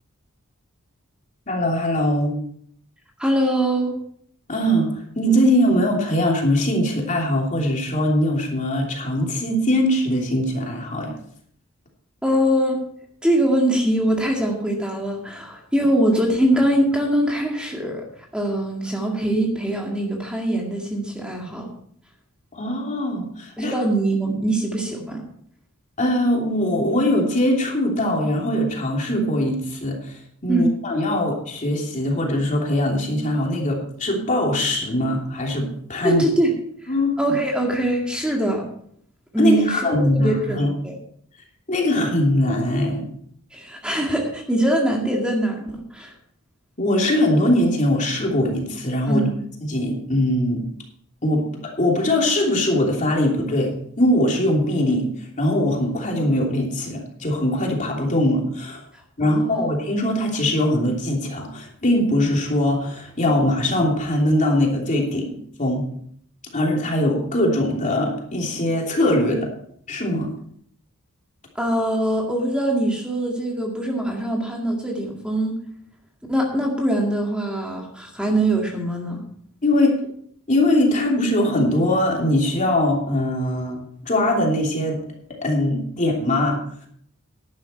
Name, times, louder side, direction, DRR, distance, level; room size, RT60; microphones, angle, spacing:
voice 1, 1.5-2.3 4.5-11.1 22.5-23.8 26.0-36.2 36.9-37.1 39.4-40.7 41.7-43.1 46.8-49.3 49.6-50.6 51.2-58.8 59.2-65.3 65.6-65.9 66.5-69.5 69.9-70.3 79.6-80.0 80.5-85.0 85.4-86.6, left 1 dB, 35° left, 0 dB, 3.0 m, -21 dB
voice 2, 3.2-3.9 12.2-12.8 13.2-18.0 18.3-21.7 23.6-25.2 30.5-30.7 36.0-36.5 37.2-38.7 39.3-40.9 43.5-46.1 49.1-49.4 59.2-59.7 71.6-75.5 76.3-79.2, right 1 dB, 5° right, -1 dB, 2.0 m, -22 dB
11.5 x 11.0 x 4.5 m, 0.64 s
head